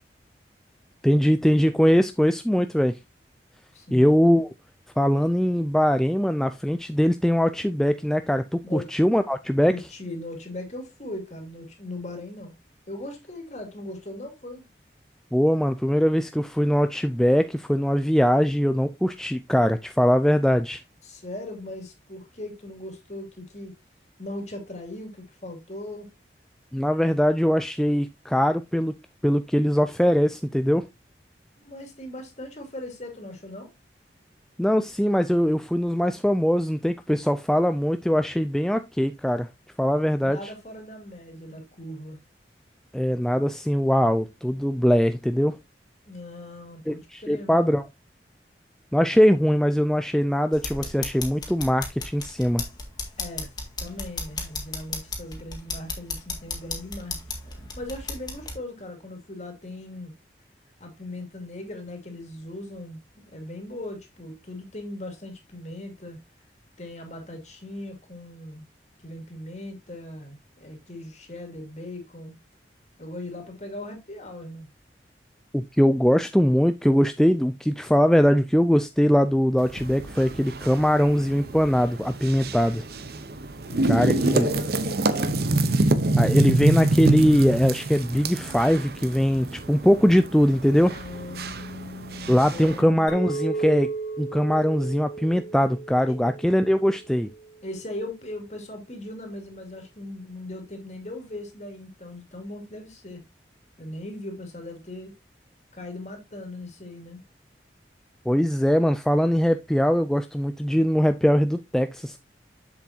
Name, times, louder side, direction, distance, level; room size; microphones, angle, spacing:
voice 1, 1.0-3.0 3.9-4.5 5.0-9.7 15.3-20.8 26.7-28.9 29.2-30.8 34.6-39.5 39.8-40.4 42.9-45.6 46.9-47.8 48.9-52.6 75.5-82.8 83.9-84.5 86.2-90.9 92.3-93.9 94.2-97.3 108.3-112.2, equal, 5° left, 0.3 m, -21 dB
voice 2, 3.7-4.1 8.6-9.0 9.7-12.5 12.9-14.6 21.0-23.7 24.2-26.1 31.6-33.7 40.2-42.2 46.1-47.6 53.2-53.5 53.8-57.2 57.8-60.1 60.8-63.0 63.3-66.2 66.8-68.6 69.0-72.3 73.0-74.7 83.6-85.5 90.9-93.1 97.6-103.2 103.8-105.1 105.7-107.2, left 1 dB, 40° left, 2.5 m, -39 dB
sound 1, 50.5-58.6, left 3 dB, 25° left, 1.8 m, -35 dB
sound 2, 79.6-92.8, right 2 dB, 60° right, 0.8 m, -27 dB
Chink clink, 93.1-97.6, right 4 dB, 85° left, 2.8 m, -34 dB
7.4 x 7.1 x 2.7 m
head